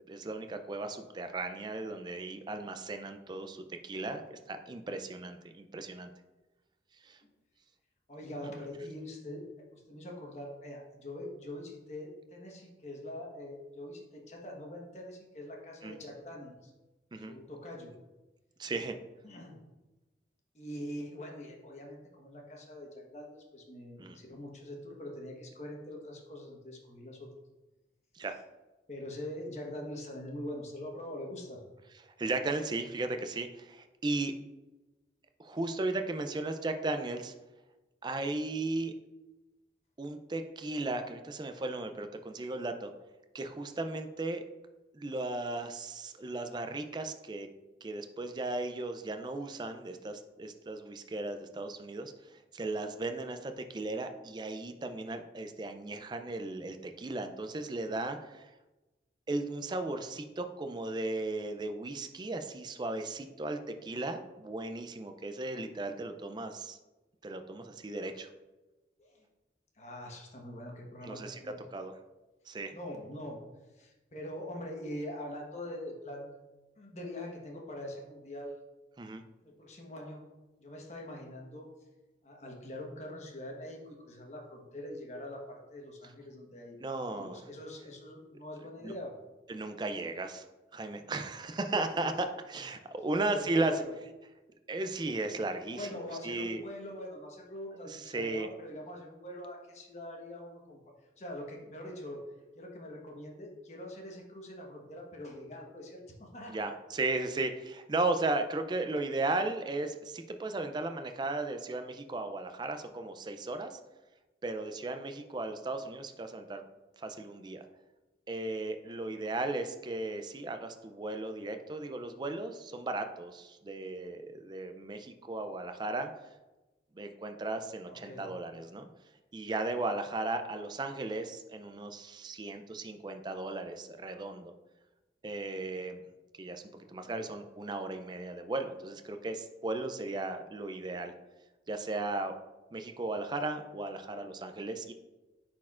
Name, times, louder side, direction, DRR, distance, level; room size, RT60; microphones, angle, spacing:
voice 1, 0.1-6.1 7.0-7.2 15.8-16.0 17.1-17.3 18.6-19.0 24.0-24.2 28.1-28.4 32.0-34.3 35.4-37.3 38.0-38.9 40.0-42.9 43.3-44.4 44.9-47.5 47.8-58.5 59.3-66.8 67.2-68.3 71.0-71.9 72.5-72.7 79.0-79.2 86.8-87.5 88.8-88.9 89.5-90.4 90.7-93.8 94.7-96.6 97.8-98.5 106.5-113.8 114.4-116.6 117.0-117.6 118.3-126.1 127.0-128.9 129.3-134.5 135.2-136.0 136.4-136.6 136.9-141.1 141.7-142.3 142.7-144.9, right 2 dB, 25° right, 7 dB, 0.4 m, -36 dB
voice 2, 8.1-9.4 9.7-16.7 17.3-17.9 19.2-19.6 20.5-27.3 28.9-31.6 69.0-69.2 69.8-71.5 72.7-73.4 73.7-76.4 76.8-78.5 79.4-80.2 80.6-81.7 82.2-86.8 87.1-89.1 93.0-93.9 95.6-100.8 101.2-102.2 102.5-106.7 127.8-128.3 136.8-137.2, left 1 dB, 40° left, 0 dB, 1.1 m, -43 dB
9.9 x 4.3 x 2.4 m, 1.1 s
head